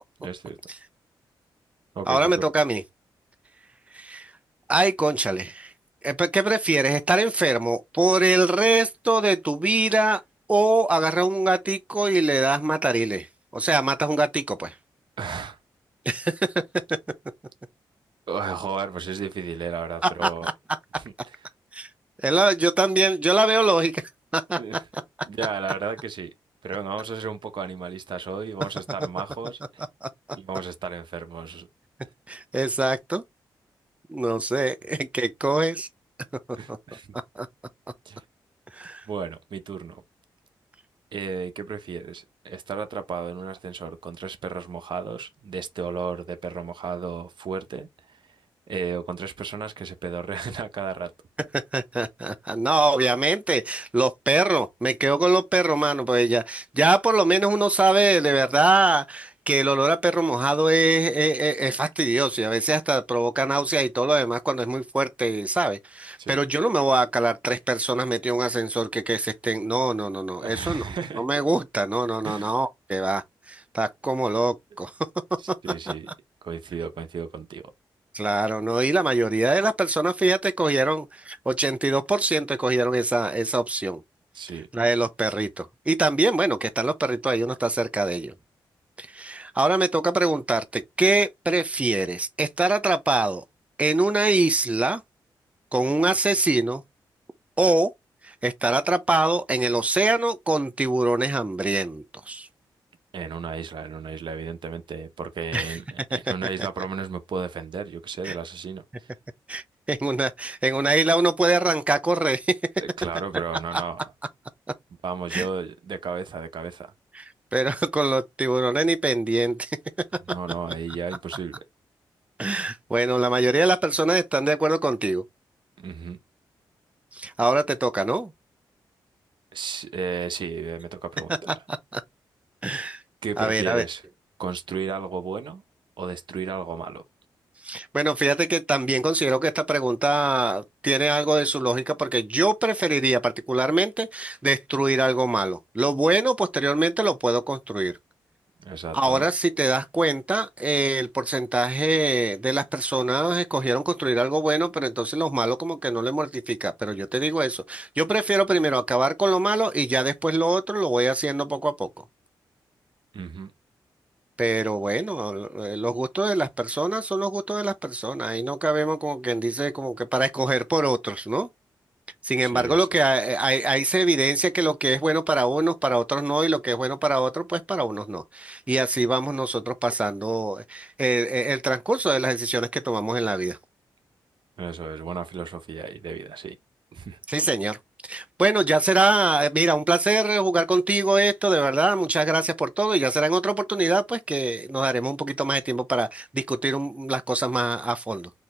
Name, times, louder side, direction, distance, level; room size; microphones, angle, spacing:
voice 1, 0.2-0.6 2.0-2.3 15.2-15.6 16.1-16.2 18.3-20.5 20.9-21.4 24.6-24.8 25.3-26.3 26.6-29.8 30.3-31.7 36.6-37.2 38.0-38.2 39.1-40.0 41.1-47.9 48.7-51.1 66.2-66.4 70.4-71.2 72.2-72.6 75.4-76.1 76.4-77.7 84.3-84.7 103.1-109.1 112.8-114.1 115.0-116.9 120.3-121.6 125.8-126.2 129.5-131.5 133.2-134.0 134.4-135.6 136.0-137.0 148.6-149.3 163.1-163.5 172.4-172.9 184.6-186.6 186.9-187.2, right 6 dB, 65° right, 0.7 m, -33 dB
voice 2, 2.1-2.8 3.9-4.3 4.7-5.7 6.0-10.2 10.5-13.3 13.5-14.7 16.1-16.5 20.2-20.3 21.7-21.9 22.2-24.0 24.3-24.6 30.0-30.1 32.3-33.2 34.1-35.9 36.7-36.8 37.4-37.5 38.8-39.0 51.5-70.8 71.1-73.2 73.5-74.9 78.1-84.0 84.7-88.3 89.0-93.4 93.8-95.0 95.7-96.8 97.6-97.9 98.2-102.5 105.5-105.8 106.1-106.2 106.6-106.7 108.2-108.3 109.5-112.5 115.3-115.5 117.2-119.8 122.4-125.2 127.1-128.3 131.9-132.0 132.6-133.0 133.4-133.8 137.6-147.9 148.9-161.9 164.4-171.5 172.2-183.6 187.3-187.8 188.1-198.3, right 2 dB, 15° right, 0.5 m, -23 dB
4.1 x 2.8 x 3.2 m
cardioid pair, 55°, 9 cm